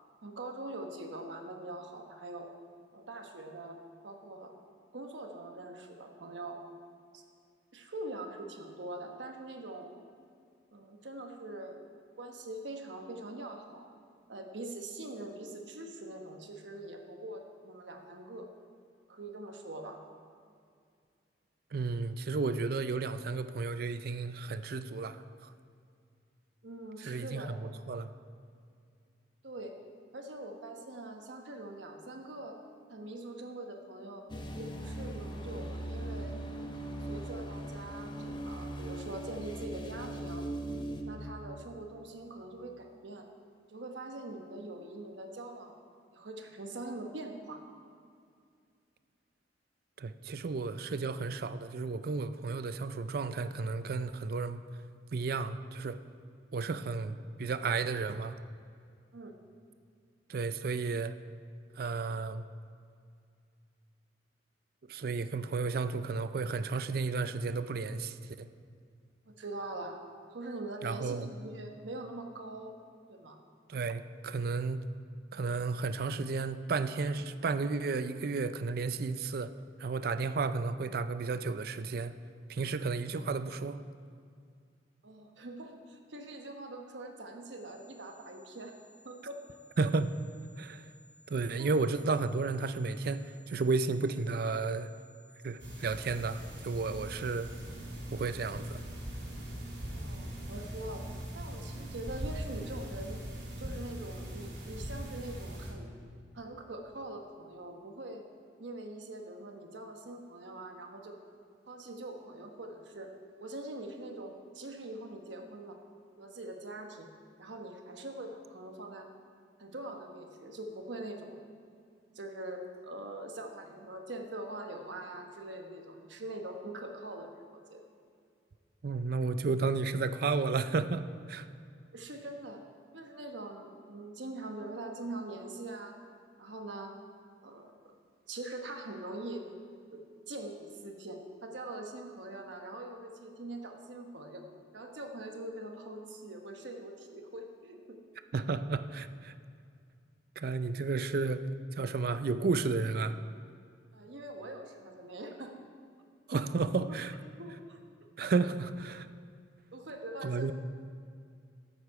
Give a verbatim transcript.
嗯，高中有几个玩的比较好的，还有呃大学的，包括工作中认识的朋友，数量是挺多的，但是那种，嗯，真的是关系非常非常要好，呃，彼此信任、彼此支持那种，其实也不过那么两三个，可以这么说吧。嗯，其实我觉得有两三个朋友就已经很知足了，嗯，其实已经很不是的，错了。对，而且我发现啊，像这种两三个很弥足珍贵的朋友，也不是永久的，因为随着大家这个，比如说建立自己的家庭，那他的生活重心可能就会改变，你就会发现你们的友谊、你们的交往也会产生相应的变化。对，其实我社交很少的，就是我跟我朋友的相处状态可能跟很多人不一样，就是我是很比较 i 的人嘛，嗯对，所以，呃，所以跟朋友相处可能会很长时间一段时间都不联系，我知道了，就是你们的然联系频后率没有那么高，对吗？对，可能可能很长时间，半天、半个月、一个月可能联系一次，然后打电话可能会打个比较久的时间，平时可能一句话都不说。哦，不，平时一句话都不说，攒起来一打打一天。对，因为我知道很多人他是每天就是微信不停的聊天的，就我我是不会这样子。哦，我知道了。但我其实觉得，越是你这种人，就是那种你你像是那种很很可靠的朋友，不会因为一些比如说你交了新朋友啊，然后就抛弃旧朋友，或者是我相信你是那种，即使以后你结婚了，有了自己的家庭，然后你还是会把朋友放在很重要的位置，就不会那种就是呃像话里说见色忘友啊之类的那种，你是那种很可靠的人，我觉得。嗯，那我就当你是在夸我了。是真的，就是那种嗯，经常，比如说他经常联系啊，然后呢，呃，其实他很容易呃见异思迁，他交到了新朋友呢，然后又会去天天找新朋友，然后旧朋友就会被他抛弃，我深有体会。看来你这个是叫什么有故事的人啊？啊，因为我有时候就那样，不会得到好吧，就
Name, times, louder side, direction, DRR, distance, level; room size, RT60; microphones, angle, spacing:
voice 1, 0.2-2.5 2.9-3.8 4.0-4.5 4.9-6.6 7.1-7.2 7.7-9.9 10.7-11.8 12.2-13.9 14.3-18.5 19.1-20.0 26.6-27.5 29.4-29.8 30.1-32.6 32.9-34.2 34.5-36.4 37.0-40.4 41.0-43.3 43.7-45.7 46.1-47.6 56.7-56.8 59.1-59.4 69.3-70.0 70.3-72.8 73.1-73.4 85.0-88.7 89.0-89.4 91.6-91.7 99.9-101.1 101.3-103.2 103.6-105.9 106.3-108.2 108.6-111.2 111.7-113.1 113.4-115.8 116.2-117.1 117.4-119.1 119.6-121.4 122.1-127.8 131.9-132.6 132.9-136.0 136.4-136.9 137.4-137.7 138.3-139.4 139.9-140.0 140.3-144.4 144.7-148.0 153.9-155.5 156.9-157.0 157.4-157.8 159.7-160.5, right 2 dB, 90° right, 3 dB, 1.1 m, -43 dB
voice 2, 21.7-25.2 25.4-25.5 27.1-28.1 50.0-54.6 55.1-56.0 56.5-58.3 60.3-61.1 61.8-62.5 64.9-68.5 70.8-71.3 73.7-74.9 75.3-79.5 79.8-82.1 82.5-83.8 89.8-90.2 90.6-90.9 91.3-94.9 95.4-97.5 98.1-98.8 128.8-131.5 148.3-149.3 150.4-153.2 156.3-157.1 158.2-159.1 160.2-160.5, right 4 dB, 55° right, 12 dB, 0.4 m, -32 dB
Arcane temple, 34.3-41.0, right 1 dB, 25° left, 0.8 m, -39 dB
sound 1, 87.5-97.5, left 1 dB, 10° left, 1.3 m, -61 dB
sound 2, 95.6-105.7, equal, 75° right, 2.8 m, -41 dB
13.0 x 8.0 x 4.7 m, 2.2 s
head